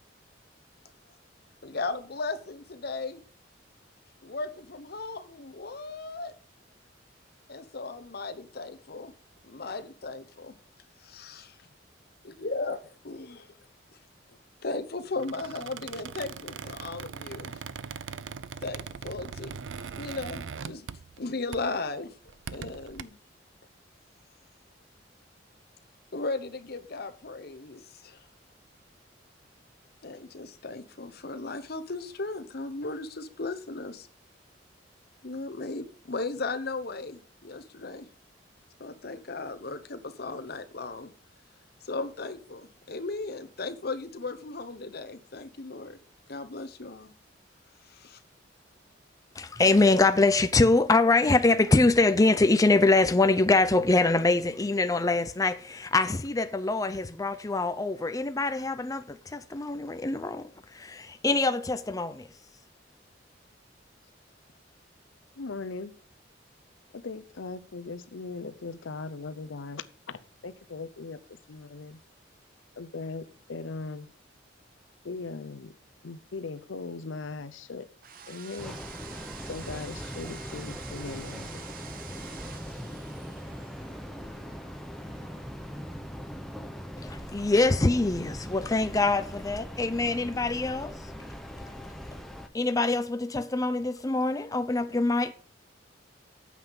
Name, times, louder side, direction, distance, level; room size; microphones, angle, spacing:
voice 1, 1.6-3.2 4.2-6.3 7.5-9.1 9.4-10.5 11.0-11.6 12.2-13.5 14.6-17.6 18.6-19.6 20.0-20.9 21.2-22.1 22.5-23.2 26.1-28.2 30.0-34.1 35.2-38.1 38.8-41.1 41.8-46.0 46.3-47.1 47.8-48.2, left 3 dB, 55° left, 1.0 m, -36 dB
Squeak, 15.1-21.2 21.5-21.8 22.3-23.0, right 6 dB, 85° right, 0.5 m, -40 dB
voice 2, 49.4-62.3 87.0-91.1 92.5-95.3, left 3 dB, 20° left, 0.5 m, -24 dB
voice 3, 65.4-65.9 66.9-72.0 72.8-74.1 75.0-75.7 76.0-77.9 78.3-78.8 79.5-81.6, left 4 dB, 90° left, 0.7 m, -39 dB
sound 1, 78.0-86.1, right 7 dB, 50° right, 0.9 m, -48 dB
Train, 78.6-92.5, equal, ahead, 0.9 m, -40 dB
9.1 x 7.7 x 5.3 m
head